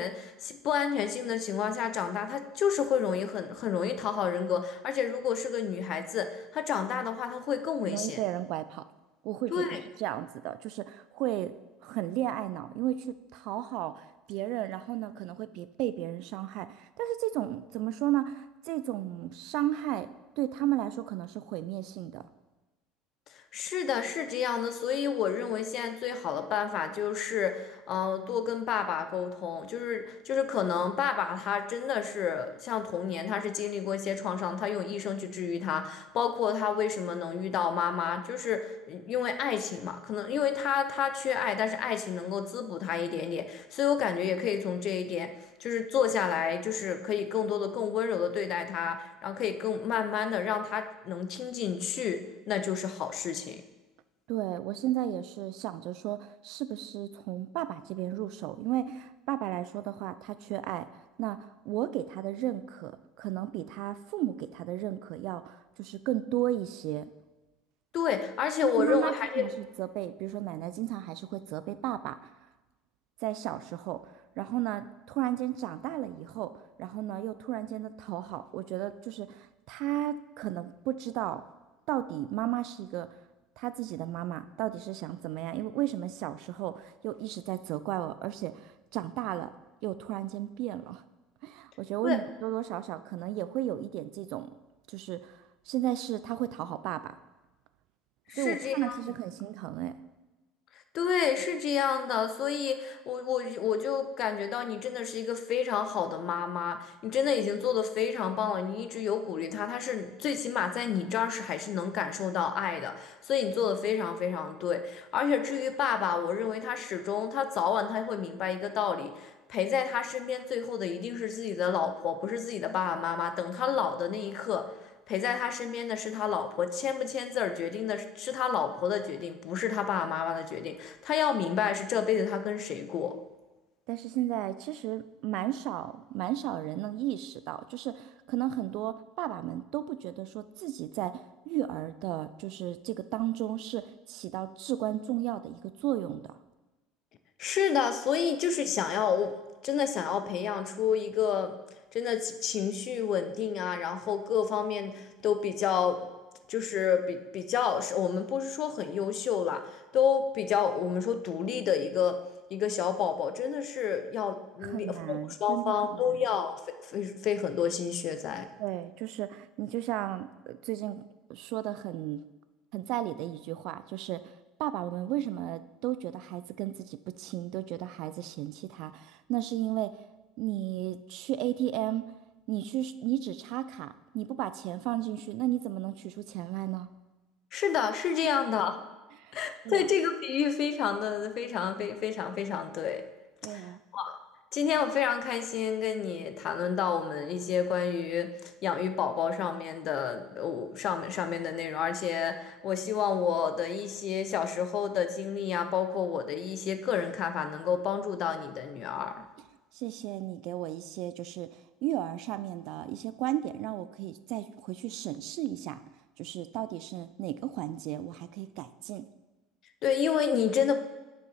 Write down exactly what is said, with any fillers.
不安全性的情况下长大，她就是会容易很很容易讨好人格，而且如果是个女孩子，她长大的话，她会更危险，被人拐跑。我会觉得是这样子的，就是会很恋爱脑，因为去讨好别人，然后呢可能会别被别人伤害，但是这种怎么说呢？这种伤害对他们来说可能是毁灭性的。是的，是这样的，所以我认为现在最好的办法就是，呃，多跟爸爸沟通，就是就是可能爸爸他真的是像童年，他是经历过一些创伤，他用一生去治愈他，包括他为什么能遇到妈妈，就是因为爱情嘛，可能因为他他缺爱，但是爱情能够滋补他一点点，所以我感觉也可以从这一点。就是坐下来，就是可以更多的、更温柔的对待他，然后可以更慢慢的让他能听进去，那就是好事情。对，我现在也是想着说，是不是从爸爸这边入手？因为爸爸来说的话，他缺爱，那我给他的认可，可能比他父母给他的认可要就是更多一些。对，而且我认为还是责备，比如说奶奶经常还是会责备爸爸，在小时候。然后呢，突然间长大了以后，然后呢又突然间的讨好，我觉得就是他可能不知道到底妈妈是一个他自己的妈妈到底是想怎么样，因为为什么小时候又一直在责怪我，而且长大了又突然间变了。我觉得我多多少少可能也会有一点这种，就是现在是他会讨好爸爸，所以我看了其实很心疼哎。对，是这样的，所以我我我就感觉到你真的是一个非常好的妈妈，你真的已经做得非常棒了，你一直有鼓励他，他是最起码在你这儿是还是能感受到爱的，所以你做得非常非常对。而且至于爸爸，我认为他始终他早晚他会明白一个道理，陪在他身边最后的一定是自己的老婆，不是自己的爸爸妈妈。等他老的那一刻，陪在他身边的是他老婆，签不签字儿决定的是他老婆的决定，不是他爸爸妈妈的决定。他要明白是这辈子他跟谁过。但是现在其实蛮少蛮少人能意识到，就是可能很多爸爸们都不觉得说自己在育儿的就是这个当中是起到至关重要的一个作用的。是的，所以就是想要真的想要培养出一个真的情绪稳定啊，然后各方面都比较就是比比较我们不是说很优秀啦，都比较我们说独立的一个一个小宝宝，真的是要双方都要费费费很多心血在。对，就是你就像最近说的很很在理的一句话，就是爸爸们为什么都觉得孩子跟自己不亲，都觉得孩子嫌弃他，那是因为你去 A T M， 你去你只插卡，你不把钱放进去，那你怎么能取出钱来呢？是的，是这样的。对，这个比喻非常的非常非非常非常对。对啊。哇，今天我非常开心跟你谈论到我们一些关于养育宝宝上面的呃上面上面的内容，而且我希望我的一些小时候的经历啊，包括我的一些个人看法，能够帮助到你的女儿。谢谢你给我一些就是育儿上面的一些观点，让我可以再回去审视一下，就是到底是哪个环节我还可以改进。对，因为你真的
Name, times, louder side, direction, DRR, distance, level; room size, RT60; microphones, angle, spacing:
voice 1, 0.0-8.2 9.5-9.8 23.5-45.3 45.6-53.6 67.9-69.5 92.0-92.2 98.3-99.0 100.9-124.7 125.1-133.2 147.4-149.4 149.6-151.6 151.9-156.1 156.5-162.2 162.5-168.5 187.5-188.8 189.3-193.0 193.5-194.2 194.5-209.2 219.8-220.8, left 8 dB, 40° left, 10 dB, 0.5 m, -30 dB
voice 2, 7.8-8.8 9.2-11.5 11.8-20.1 20.4-22.2 54.3-60.9 61.2-67.1 68.7-72.3 73.2-74.0 74.4-76.5 76.8-81.4 81.9-83.1 83.6-89.5 89.8-91.0 91.4-94.5 94.9-97.1 98.4-99.9 133.9-146.4 164.6-166.2 168.6-172.2 172.7-174.3 174.6-180.0 180.4-182.0 182.5-186.9 188.2-188.3 189.2-189.3 189.6-189.9 193.4-193.8 209.7-215.8 216.2-219.1, right 14 dB, 55° right, 14 dB, 0.3 m, -34 dB
9.1 x 5.5 x 4.1 m, 1.1 s
cardioid pair, 170°, 0 cm